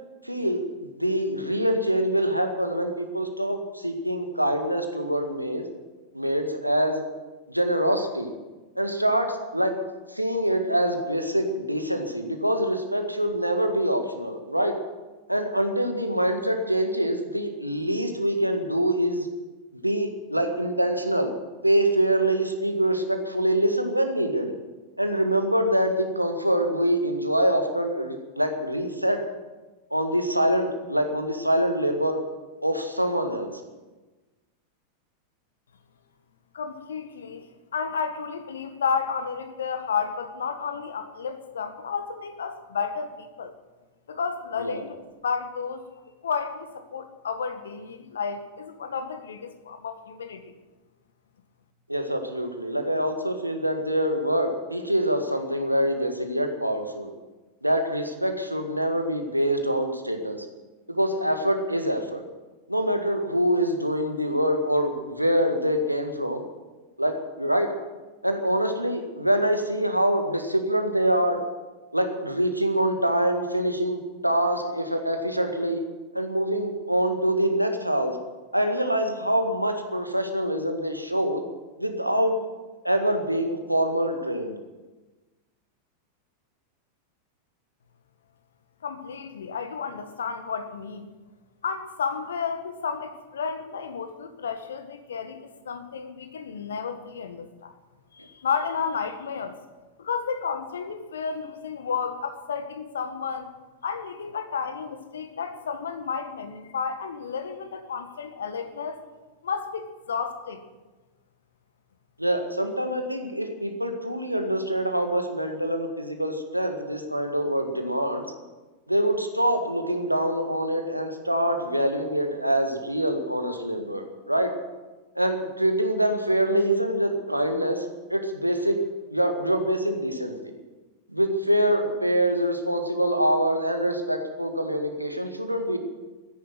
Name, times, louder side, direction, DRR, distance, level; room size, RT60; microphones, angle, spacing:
voice 1, 0.2-5.6 6.1-7.0 7.5-8.3 8.8-9.8 10.1-14.8 15.3-19.3 19.7-21.3 21.6-24.5 25.0-29.2 29.9-32.2 32.6-33.6 44.6-44.8 51.9-57.1 57.6-60.5 60.9-62.2 62.7-66.4 67.0-67.7 68.2-71.4 71.9-75.8 76.1-78.2 78.5-81.4 81.8-82.4 82.8-84.6 112.2-118.3 118.9-124.5 125.2-128.8 129.1-130.5 131.1-135.8, right 1 dB, 90° right, 5 dB, 1.9 m, -25 dB
voice 2, 36.5-37.4 37.7-43.5 44.1-45.0 45.2-45.8 46.2-50.5 88.8-91.1 91.6-97.7 98.1-99.6 100.0-103.5 103.8-109.0 109.4-110.6, left 6 dB, 65° left, 8 dB, 1.7 m, -32 dB
14.5 x 10.5 x 9.4 m, 1.2 s
figure-of-eight pair, 90°, 0 cm